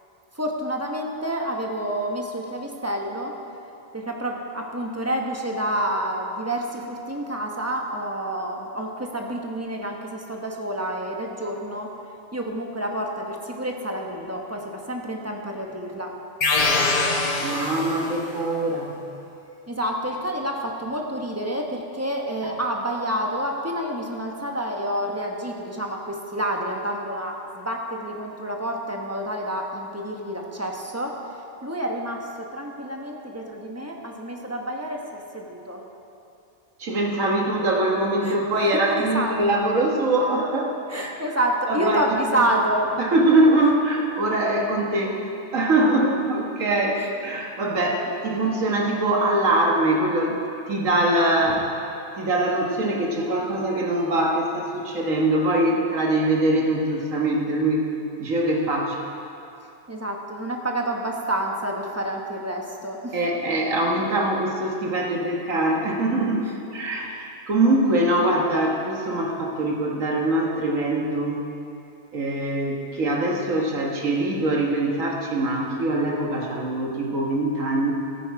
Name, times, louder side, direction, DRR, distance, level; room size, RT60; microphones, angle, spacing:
voice 1, 0.3-3.4 3.9-11.9 12.3-16.1 19.7-35.8 38.2-39.4 40.9-42.9 47.0-47.1 51.4-51.6 59.9-63.2 66.4-66.7, right 1 dB, 15° right, 0 dB, 1.0 m, -28 dB
sound 1, 16.4-18.3, left 3 dB, 35° left, 0.8 m, -23 dB
voice 2, 17.4-18.9 36.8-41.1 41.7-42.0 43.0-45.2 45.5-50.4 50.7-51.6 52.2-57.8 58.2-59.0 63.1-71.4 72.1-77.9, right 1 dB, 85° right, -1 dB, 1.8 m, -23 dB
14.0 x 9.1 x 4.7 m, 2.7 s
omnidirectional pair, 1.3 m